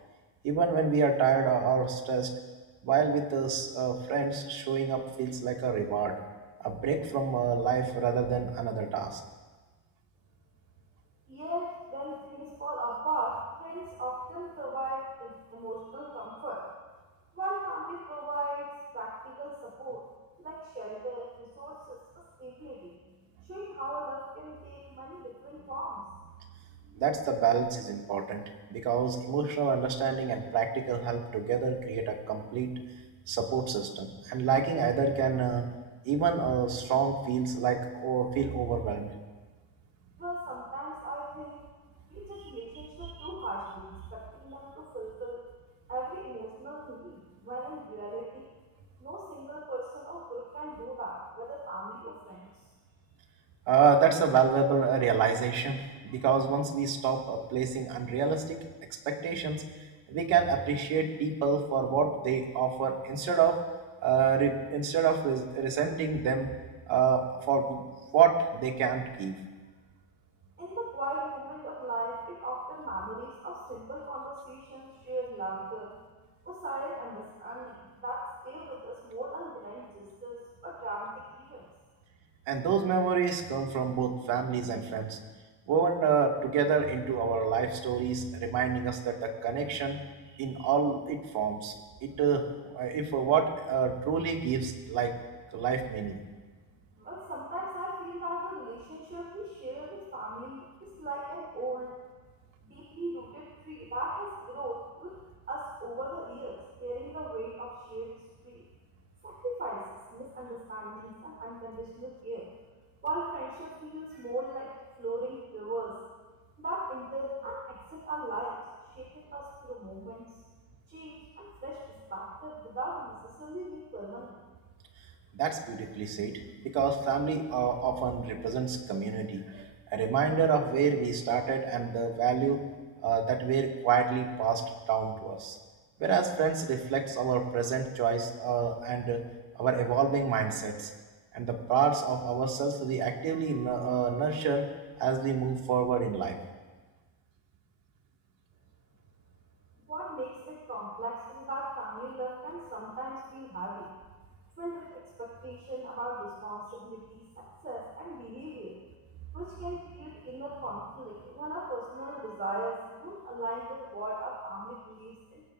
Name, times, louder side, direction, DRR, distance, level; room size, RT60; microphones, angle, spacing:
voice 1, 0.4-2.3 2.8-6.1 6.6-9.2 26.9-28.4 28.7-32.7 33.3-35.6 36.0-39.1 43.2-43.3 53.7-58.6 59.1-59.6 60.1-63.6 64.0-66.5 66.9-67.8 68.1-69.4 82.5-85.2 85.7-90.0 90.4-91.7 92.0-95.1 95.5-96.2 125.3-132.6 133.0-134.6 134.9-135.6 136.0-139.2 139.6-140.9 141.3-144.7 145.0-146.4, right 6 dB, 65° right, 2 dB, 2.3 m, -28 dB
voice 2, 11.3-16.7 17.3-20.0 20.4-22.9 23.4-26.0 40.2-41.6 42.1-45.4 45.9-48.5 49.0-52.5 70.6-75.9 76.4-81.6 96.9-101.9 102.6-105.2 105.5-108.2 108.4-108.6 109.2-112.5 113.0-116.0 116.6-120.2 120.9-124.4 149.9-153.9 154.6-158.8 159.3-165.4, right 1 dB, 20° right, -3 dB, 4.0 m, -38 dB
23.5 x 23.0 x 2.6 m, 1.3 s
cardioid pair, 160°, 50 cm